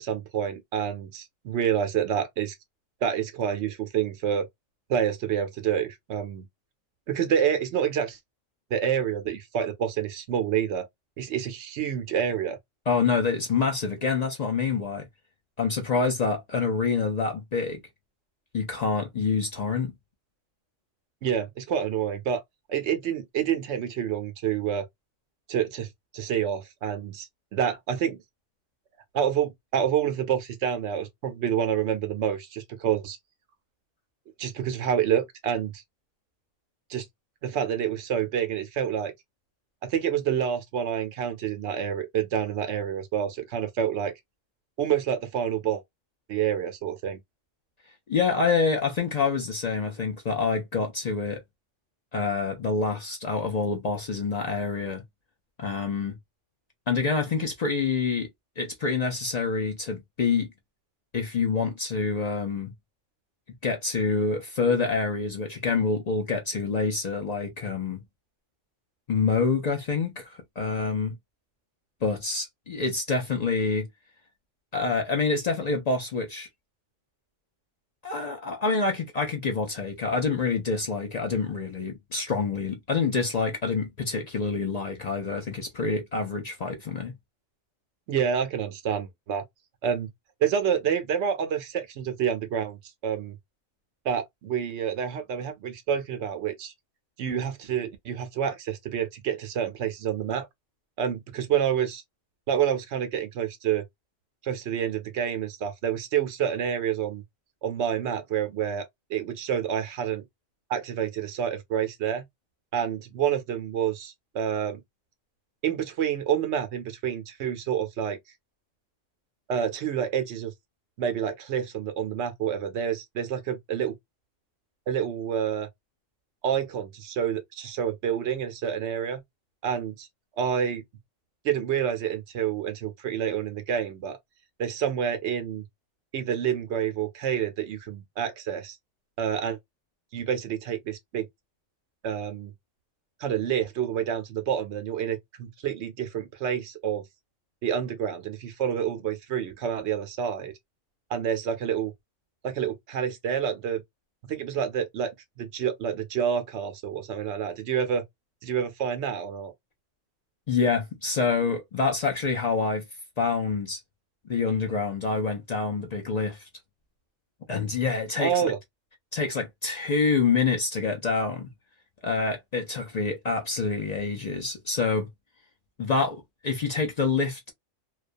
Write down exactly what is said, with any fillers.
some point and realise that that is that is quite a useful thing for players to be able to do. Um, because the it's not exactly the area that you fight the boss in is small either. It's it's a huge area. Oh no, that it's massive. Again, that's what I mean. Why I'm surprised that an arena that big, you can't use torrent. Yeah, it's quite annoying, but it, it didn't it didn't take me too long to uh, to to to see off, and that I think out of all out of all of the bosses down there, it was probably the one I remember the most, just because just because of how it looked and just the fact that it was so big, and it felt like I think it was the last one I encountered in that area down in that area as well. So it kind of felt like almost like the final boss of the area sort of thing. Yeah, I I think I was the same. I think that I got to it uh the last out of all the bosses in that area. Um and again, I think it's pretty it's pretty necessary to beat if you want to um get to further areas, which again we'll we'll get to later, like um Moog, I think. Um but it's definitely uh I mean it's definitely a boss which Uh, I mean, I could I could give or take. I didn't really dislike it. I didn't really strongly. I didn't dislike. I didn't particularly like either. I think it's a pretty average fight for me. Yeah, I can understand that. Um, there's other. They, there are other sections of the underground um, that we uh, they have that we haven't really spoken about, which you have to you have to access to be able to get to certain places on the map. Um, because when I was like when I was kind of getting close to close to the end of the game and stuff, there were still certain areas on. on my map where where it would show that I hadn't activated a Site of Grace there, and one of them was um, in between on the map, in between two sort of like uh, two like edges of maybe like cliffs on the on the map or whatever. There's there's like a, a little a little uh, icon to show that to show a building in a certain area, and I didn't realize it until until pretty late on in the game. But there's somewhere in either Limgrave or Caelid that you can access, uh, and you basically take this big um, kind of lift all the way down to the bottom, and then you're in a completely different place of the underground. And if you follow it all the way through, you come out the other side, and there's like a little, like a little palace there, like the I think it was like the like the like the Jar Castle or something like that. Did you ever did you ever find that or not? Yeah, so that's actually how I found the underground. I went down the big lift, and yeah, it takes oh. like takes like two minutes to get down. Uh, it took me absolutely ages. So that if you take the lift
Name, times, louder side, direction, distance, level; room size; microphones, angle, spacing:
voice 1, 0.0-2.5 3.0-4.5 4.9-6.5 7.1-8.2 8.7-10.9 11.2-12.6 21.2-22.4 22.7-24.9 25.5-25.9 26.1-27.3 27.5-28.2 29.1-33.2 34.4-35.8 36.9-37.1 37.4-39.1 39.8-44.1 44.8-45.8 46.3-47.2 88.1-89.4 89.8-90.1 90.4-92.8 93.0-93.4 94.0-96.7 97.2-100.5 101.0-102.0 102.5-103.8 104.4-107.2 107.6-108.8 109.1-110.2 110.7-112.3 112.7-114.8 115.6-118.2 119.5-120.5 121.0-123.9 124.9-125.7 126.4-129.2 129.6-130.1 130.4-130.8 131.4-134.2 134.6-135.6 136.1-138.8 139.2-139.6 140.1-141.3 142.0-142.5 143.2-147.0 147.6-150.5 151.1-151.9 152.4-153.8 154.2-155.1 155.4-158.0 158.4-159.5 168.2-168.6, right 8 dB, 70° right, 0.8 m, -28 dB
voice 2, 12.9-15.1 15.6-17.8 18.5-19.9 48.1-51.4 52.1-55.0 55.6-56.1 56.9-58.3 58.6-60.5 61.1-62.7 63.6-68.0 69.1-71.2 72.0-73.9 74.7-76.5 78.0-87.1 160.5-162.8 163.2-163.8 164.3-166.4 167.5-168.5 169.1-171.5 172.0-175.1 175.8-177.5, left 4 dB, 55° left, 0.4 m, -27 dB
2.3 x 2.2 x 2.4 m
omnidirectional pair, 1.3 m